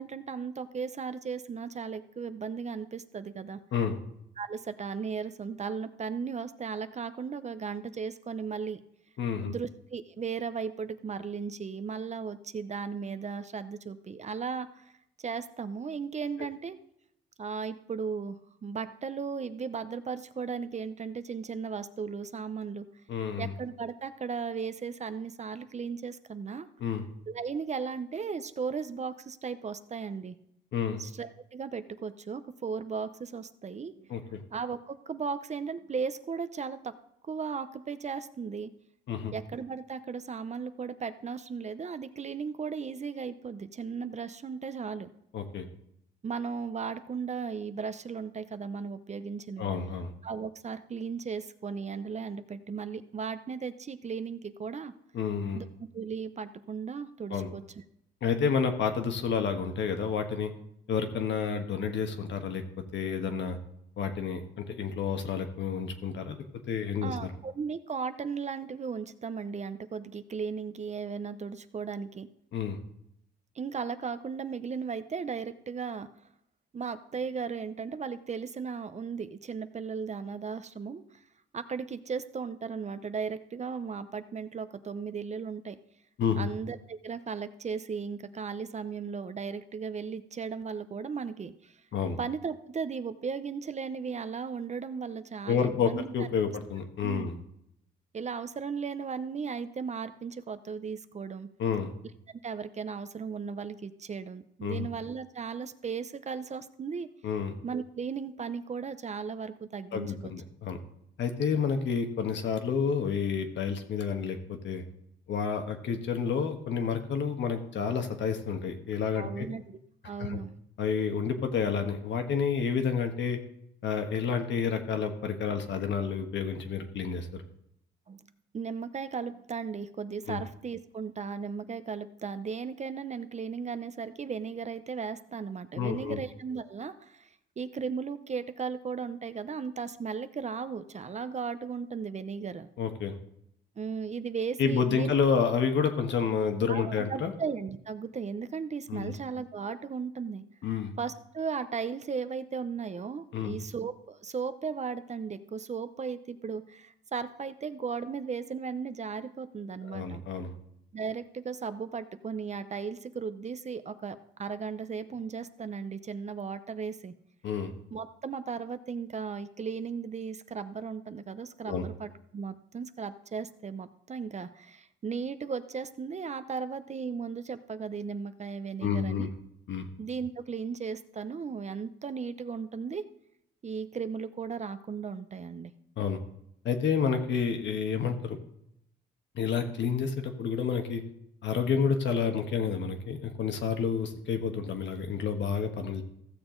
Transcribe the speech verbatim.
ఏంటంటే అంత ఒకేసారి చేసినా చాలా ఎక్కువ ఇబ్బందిగా అనిపిస్తది కదా! హ్మ్. అలసట, నీరసం, తలనొప్పి అన్నీ వస్తాయి. అలా కాకుండా ఒక గంట చేసుకొని మళ్ళీ హుహు. దృష్టి వేరే వైపుటికి మరలించి, మళ్ళా వచ్చి దాని మీద శ్రద్ధ చూపి అలా చేస్తాము. ఓకే. ఇంకేంటంటే ఆహ్, ఇప్పుడు బట్టలు ఇవి భద్రపరుచుకోవడానికి ఏంటంటే చిన్న చిన్న వస్తువులు, సామాన్లు హ్మ్. ఎక్కడ పడితే అక్కడ వేసేసి అన్ని సార్లు క్లీన్ చేసి కన్నా హ్మ్. లైన్‌గా ఎలా అంటే స్టోరేజ్ బాక్సెస్ టైప్ వస్తాయండి. హ్మ్. స్ట్రెయిట్‌గా పెట్టుకోవచ్చు. ఒక నాలుగు బాక్సెస్ ఒస్తాయి. ఓకే. ఆ ఒక్కొక్క బాక్స్ ఏంటంటే ప్లేస్ కూడా చాలా తక్కువ ఆక్యుపై చేస్తుంది. హుహు. ఎక్కడ పడితే అక్కడ సామాన్లు కూడా పెట్టనవసరం లేదు. అది క్లీనింగ్ కూడా ఈజీగా అయిపోద్ది. చిన్న బ్రష్ ఉంటే చాలు. ఓకే. మనం వాడకుండా ఈ బ్రష్‌లుంటాయి కదా! మనం ఉపయోగించినవి. అవును. అవును. అవి ఒకసారి క్లీన్ చేసుకొని ఎండలో ఎండపెట్టి మళ్ళీ వాటినే తెచ్చి క్లీనింగ్‌కి కూడా హ్మ్. హ్మ్. దుమ్ము, ధూళి పట్టకుండా అవును. తుడుచుకోవచ్చు. అయితే మన పాత దుస్తులు అలాగుంటాయి గదా! వాటిని ఎవరికన్నా డొనేట్ జేస్తుంటారా? లేకపోతే ఏదన్నా వాటిని అంటే ఇంట్లో అవసరాలకు ఉంచుకుంటారా? లేకపోతే ఏం ఆ! జేస్తారు? కొన్ని కాటన్ లాంటివి ఉంచుతామండి. అంటే కొద్దిగా క్లీనింగ్‌కి ఏవైనా తుడుచుకోవడానికి. హ్మ్. ఇంకా అలా కాకుండా మిగిలినవైతే డైరెక్ట్‌గా మా అత్తయ్య గారు ఏంటంటే వాళ్ళకి తెలిసిన ఉంది. చిన్న పిల్లలది అనాథాశ్రమం. అక్కడికి ఇచ్చేస్తూ ఉంటారనమాట. డైరెక్ట్‌గా మా అపార్ట్మెంట్‌లో ఒక తొమ్మిది ఇల్లులుంటాయి. హుహు. అందరి దగ్గర కలెక్ట్ చేసి ఇంకా ఖాళీ సమయంలో డైరెక్ట్‌గా వెళ్లి ఇచ్చేయడం వల్ల కూడా మనకి అవును. పని తప్పుతది. ఉపయోగించలేనివి అలా ఉండడం వల్ల చాలా ఎవరికో ఒకరికి ఇబ్బందిగా ఉపయోగపడుతుంది. అనిపిస్తది. హ్మ్. హ్మ్. ఇలా అవసరం లేనివన్నీ అయితే మార్పించి కొత్తవి తీసుకోవడం. హ్మ్. లేదంటే ఎవరికైనా అవసరం ఉన్న వాళ్ళకి ఇచ్చేయడం. హుహు. దీనివల్ల చాలా స్పేస్ కలిసొస్తుంది. హ్మ్. మన క్లీనింగ్ పని కూడా చాలా వరకు తగ్గుతుంది. తగ్గించుకోవచ్చు. అవును. అయితే మనకి కొన్నిసార్లు ఈ టైల్స్ మీద గాని, లేకపోతే వా కిచెన్‌లో కొన్ని మరకలు మనకి చాలా సతాయిస్తుంటాయి. ఎలాగంటే అవునండి. అవును. అవి ఉండిపోతాయి అలానే. వాటిని ఏ విధంగా అంటే ఆహ్, ఎలాంటి రకాల పరికరాలు, సాధనాలు ఉపయోగించి మీరు క్లీన్ చేస్తారు? నిమ్మకాయ కలుపుతా అండి. కొద్దిగా హ్మ్. సర్ఫ్ తీసుకుంటా, నిమ్మకాయ కలుపుతా. దేనికైనా నేను క్లీనింగ్ అనేసరికి వెనిగర్ అయితే వేస్తా అనమాట. హ్మ్. వెనిగర్ హ్మ్. ఎయడం వల్ల ఈ క్రిములు, కీటకాలు కూడా ఉంటాయి కదా! అంత స్మెల్‌కి రావు. చాలా ఘాటుగుంటుంది వెనిగర్. ఓకే. హ్మ్. ఇది ఈ వేసి నేను బొద్దింకలు అవి గూడా కొంచెం ఆ! దూరముంటాయంటారా? తగ్గుతాయండి. తగ్గుతాయి. ఎందుకంటే ఈ స్మెల్ హ్మ్. చాలా ఘాటుగుంటుంది. హ్మ్. ఫస్ట్ ఆ టైల్స్ ఏవైతే ఉన్నాయో ఈ హ్మ్. సోప్ సోపే వాడతాండి ఎక్కువ. సోప్ అయితే ఇప్పుడు సర్ఫ్ అయితే గోడ మీద వేసిన వెంటనే జారిపోతుందనమాట. అవును. అవును. డైరెక్ట్‌గా సబ్బు పట్టుకొని ఆ టైల్స్‌కి రుద్దేసి ఒక అరగంట సేపు ఉంచేస్తానండి చిన్న వాటరేసి. హ్మ్. మొత్తం ఆ తర్వాత ఇంకా ఈ క్లీనింగ్‌ది స్క్రబ్బర్ ఉంటుంది కదా! అవును. స్క్రబ్బర్ పట్టుకొని మొత్తం స్క్రబ్ చేస్తే మొత్తం ఇంకా నీట్‌గొచ్చేస్తుంది. ఆ తర్వాత ఈ ముందు చెప్పా కదా! ఈ నిమ్మకాయ హ్మ్. వెనిగర్ అని. హ్మ్. హ్మ్. దీంతో క్లీన్ చేస్తాను. ఎంతో నీట్‌గుంటుంది. ఈ క్రిములు కూడా రాకుండా ఉంటాయండి. అవును. అయితే మనకి ఏ ఏమంటారు? ఇలా క్లీన్ చేసేటప్పుడు గూడా మనకి ఆరోగ్యం గూడా చాలా ముఖ్యం గదా! మనకి. కొన్నిసార్లు సిక్ అయిపోతుంటాం ఇలాగ ఇంట్లో బాగా పనులు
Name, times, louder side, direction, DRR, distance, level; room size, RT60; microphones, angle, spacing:
voice 1, 0.0-3.6 4.4-8.8 9.4-14.9 15.2-16.8 17.4-22.9 23.4-26.7 27.3-30.4 31.0-33.9 34.5-36.9 37.3-38.7 39.3-45.1 46.2-49.7 50.2-54.9 55.5-57.6 67.0-72.3 73.5-76.1 76.7-81.0 81.5-85.8 86.4-91.8 92.2-96.1 97.0-97.3 98.1-101.5 102.4-107.1 107.6-110.3 119.1-119.8 120.0-120.5 128.1-128.2 128.5-137.3 137.6-142.7 143.8-145.1 146.7-150.4 151.0-160.2 160.9-167.1 167.9-179.3 180.0-183.0 183.6-185.7, right 6 dB, 35° right, 12 dB, 0.7 m, -36 dB
voice 2, 9.2-9.5 23.1-23.5 26.8-27.0 30.7-31.0 34.1-34.4 39.1-39.3 45.3-45.6 49.6-50.1 55.1-55.6 57.3-57.5 58.2-60.5 60.9-62.6 62.9-63.6 64.0-67.1 72.5-72.8 86.2-86.5 91.9-92.2 95.5-97.3 101.6-101.9 104.6-104.9 107.2-107.5 109.9-110.8 111.2-114.8 115.3-119.5 120.2-120.4 120.8-123.4 123.8-127.4 130.3-130.4 135.7-136.2 142.8-143.1 144.6-147.3 148.9-149.1 150.6-150.9 153.3-153.6 159.8-160.5 167.4-167.7 171.6-171.9 178.8-179.3 179.7-179.9 186.0-186.2 186.6-188.4 189.3-191.0 191.4-196.0, left 6 dB, 65° left, 6 dB, 1.4 m, -30 dB
15.0 x 6.9 x 3.9 m, 0.76 s
cardioid pair, 90°, 20 cm